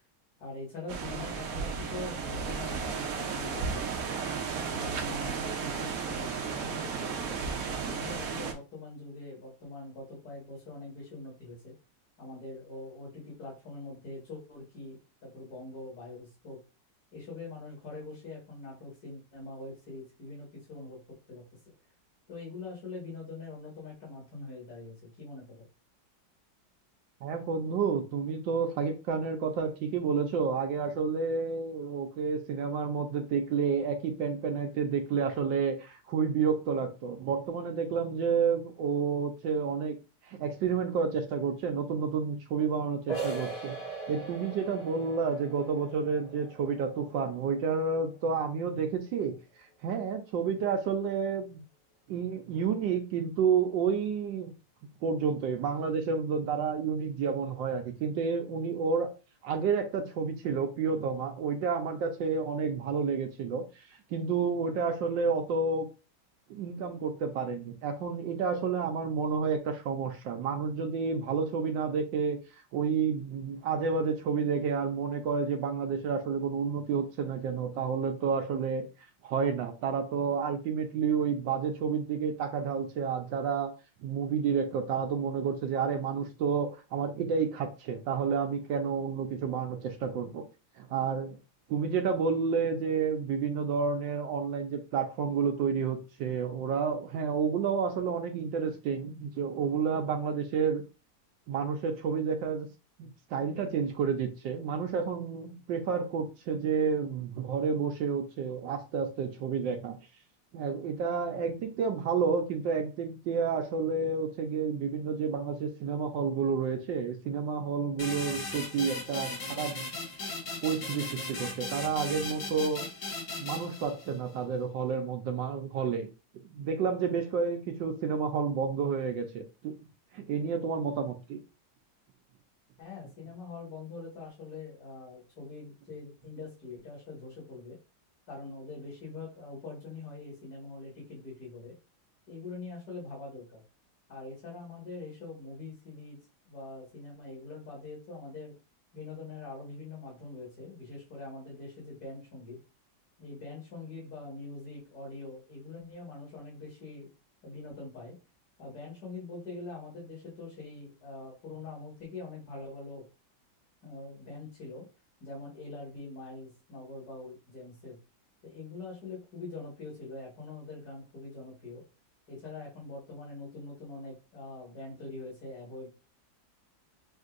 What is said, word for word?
আর এছাড়াও বর্তমান যুগে বর্তমান গত কয়েক বছর অনেক বেশি উন্নতি হয়েছে আমাদের ওটিটি প্ল্যাটফর্মের মধ্যে চৌকি, তারপর বঙ্গ, বায়োস্কোপ, এসবে মানুষ ঘরে বসে এখন নাটক, সিনেমা, ওয়েব সিরিজ বিভিন্ন কিছু অনুভব করতে পারতেছে। তো এগুলো আসলে বিনোদনের অন্যতম একটা মাধ্যম হয়ে দাঁড়িয়েছে, কি মনে করো? হ্যাঁ বন্ধু, তুমি তো সাকিব খানের কথা ঠিকই বলেছো। আগে আসলে ওকে সিনেমার মধ্যে দেখলে, একই প্যান প্যানাইতে দেখলে আসলে খুবই বিরক্ত লাগতো। বর্তমানে দেখলাম যে ও হচ্ছে অনেক এক্সপেরিমেন্ট করার চেষ্টা করছে, নতুন নতুন ছবি বানানোর চেষ্টা করছে। এ তুমি যেটা বললা যে গত বছরের যে ছবিটা তুফান, ওইটা তো আমিও দেখেছি। হ্যাঁ, ছবিটা আসলে ইউনিক, কিন্তু ওই পর্যন্তই বাংলাদেশের মধ্যে তারা ইউনিক যেমন হয় আর কি। কিন্তু এ- উনি ওর আগের একটা ছবি ছিল প্রিয়তমা, ওইটা আমার কাছে অনেক ভালো লেগেছিল, কিন্তু ওটা আসলে অত ইনকাম করতে পারেনি। এখন এটা আসলে আমার মনে হয় একটা সমস্যা। মানুষ যদি ভালো ছবি না দেখে ওই উম আজে বাজে ছবি দেখে আর মনে করে যে বাংলাদেশের আসলে কোনো উন্নতি হচ্ছে না কেন, তাহলে তো আসলে হয় না। তারা তো আলটিমেটলি ওই বাজে ছবির দিকে টাকা ঢালছে, আর যারা মুভি ডিরেক্টর তারা তো মনে করছে যে আরে মানুষ তো আমার এটাই খাচ্ছে, তাহলে আমি কেন অন্য কিছু বানানোর চেষ্টা করব। আর তুমি যেটা বললে যে বিভিন্ন ধরনের অনলাইন যে প্ল্যাটফর্ম গুলো তৈরি হচ্ছে, ওরা, হ্যাঁ ওগুলো আসলে অনেক ইন্টারেস্টিং। যে ওগুলা বাংলাদেশের মানুষের ছবি দেখার স্টাইলটা চেঞ্জ করে দিচ্ছে। মানুষ এখন প্রেফার করছে যে ঘরে বসে হচ্ছে আস্তে আস্তে ছবি দেখা। হ্যাঁ, এটা একদিক দিয়ে ভালো, কিন্তু একদিক দিয়ে আসলে হচ্ছে গিয়ে বিভিন্ন যে বাংলাদেশের সিনেমা হল গুলো রয়েছে, সিনেমা হল গুলোর প্রতি একটা খারাপ পরিস্থিতি সৃষ্টি করছে। তারা আগের মতো মানুষ পাচ্ছে না তাদের হলের মধ্যে। হলে দেখলাম যে বেশ কয়েক কিছু সিনেমা হল বন্ধ হয়ে গেছে। তো এই নিয়ে তোমার মতামত কি? হ্যাঁ, সিনেমা হল বন্ধ হলে তো আসলে আহ, ছবির যে ইন্ডাস্ট্রি এটা আসলে ধসে পড়বে। কারণ ওদের বেশিরভাগ আহ, উপার্জনই হয় এই সিনেমা হলে টিকিট বিক্রি করে। এগুলো নিয়ে আসলে ভাবা দরকার। আর এছাড়া আমাদের এইসব মুভি, সিরিজ বা সিনেমা এগুলোর বাদে তো আমাদের বিনোদনের আরো বিভিন্ন মাধ্যম রয়েছে। বিশেষ করে আমাদের দেশে যে ব্যান্ড সঙ্গীত, এই ব্যান্ড সঙ্গীত বা মিউজিক, অডিও, এগুলো নিয়ে মানুষ অনেক বেশি বিনোদন পায়। ব্যান্ড সঙ্গীত বলতে গেলে আমাদের দেশে তো সেই আহ, পুরোনো আমল থেকে অনেক ভালো ভালো ব্যান্ড ছিল, যেমন এল আর বি, মাইলস, নগর বাউল, জেমসের। তো এগুলো আসলে খুবই জনপ্রিয় ছিল, এখনো ওদের গান খুবই জনপ্রিয়। এছাড়া এখন বর্তমানে নতুন নতুন অনেক ব্যান্ড তৈরি হয়েছে, অ্যাভয়েড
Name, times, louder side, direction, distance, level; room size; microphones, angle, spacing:
voice 1, 0.4-3.9 4.7-7.4 7.8-11.7 12.2-16.6 17.1-21.0 21.3-21.7 22.3-25.6 132.8-137.8 138.3-141.8 142.3-143.6 144.1-146.2 146.4-148.5 148.9-152.6 153.2-157.1 157.4-158.2 158.6-163.0 163.8-164.9 165.2-168.0 168.4-171.9 172.3-175.9, left 3 dB, 50° left, 2.2 m, -43 dB
sound 1, 0.9-8.5, right 5 dB, 60° right, 1.0 m, -34 dB
voice 2, 27.2-39.9 40.3-43.8 44.1-49.3 49.8-51.6 52.1-54.5 55.0-59.1 59.4-63.6 64.1-65.9 66.5-72.4 72.7-78.9 79.2-83.7 84.0-90.4 90.8-91.4 91.7-100.8 101.5-102.7 103.0-110.0 110.5-119.8 120.6-122.8 123.4-126.1 126.5-129.7 130.1-131.4, right 6 dB, 75° right, 1.3 m, -30 dB
sound 2, 43.1-48.6, right 4 dB, 85° left, 2.9 m, -40 dB
sound 3, 118.0-124.4, left 2 dB, 70° left, 2.1 m, -38 dB
6.3 x 2.7 x 2.4 m
omnidirectional pair, 2.1 m